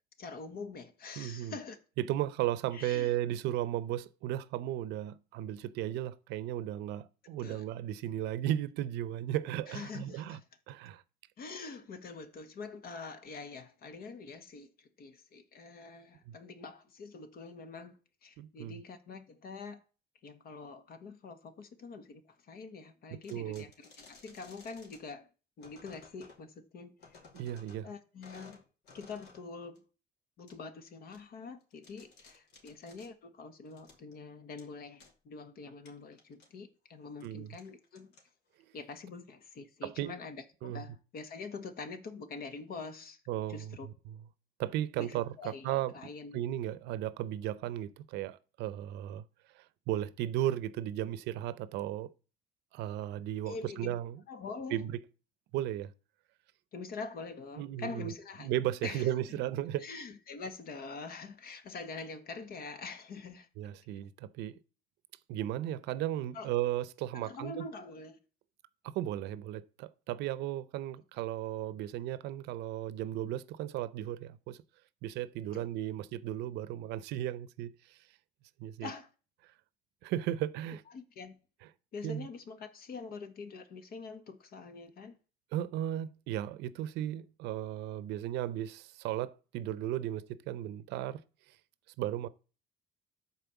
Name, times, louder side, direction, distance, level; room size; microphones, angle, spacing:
voice 1, 0.2-1.8 2.7-3.1 7.2-7.6 9.7-10.4 11.4-19.8 20.2-25.3 25.6-26.9 27.8-28.6 28.9-29.8 30.4-38.1 38.7-40.4 40.6-43.2 43.5-43.9 45.0-46.4 53.4-53.9 54.3-54.8 56.7-58.5 58.8-59.4 59.8-63.5 66.3-66.5 67.1-68.2 75.5-75.7 78.8-79.1 80.9-81.4 81.9-85.2, left 4 dB, 65° left, 1.5 m, -45 dB
voice 2, 1.2-1.6 2.0-10.4 10.7-11.0 16.3-16.4 18.4-18.8 23.3-23.6 27.3-27.9 37.2-37.6 39.8-40.1 40.6-40.8 43.3-44.2 44.6-45.9 46.3-49.2 49.6-52.1 52.7-54.2 54.7-55.0 55.5-55.9 57.6-58.1 58.4-59.9 63.6-64.6 65.3-67.6 68.8-74.6 75.0-78.0 78.6-78.9 80.0-80.8 82.0-82.3 85.5-91.2 92.0-92.3, right 12 dB, 85° right, 0.6 m, -35 dB
sound 1, 23.2-25.0 25.6-26.4 27.0-27.8 28.2-29.5 29.8-29.9 30.5-30.6 31.1-31.2 31.6-33.1 33.7-34.1 34.6-34.7 35.0-35.1 35.8-36.5 37.1-37.3 37.5-38.5, left 4 dB, 85° left, 2.6 m, -56 dB
11.5 x 4.3 x 7.0 m
cardioid pair, 110°, 17 cm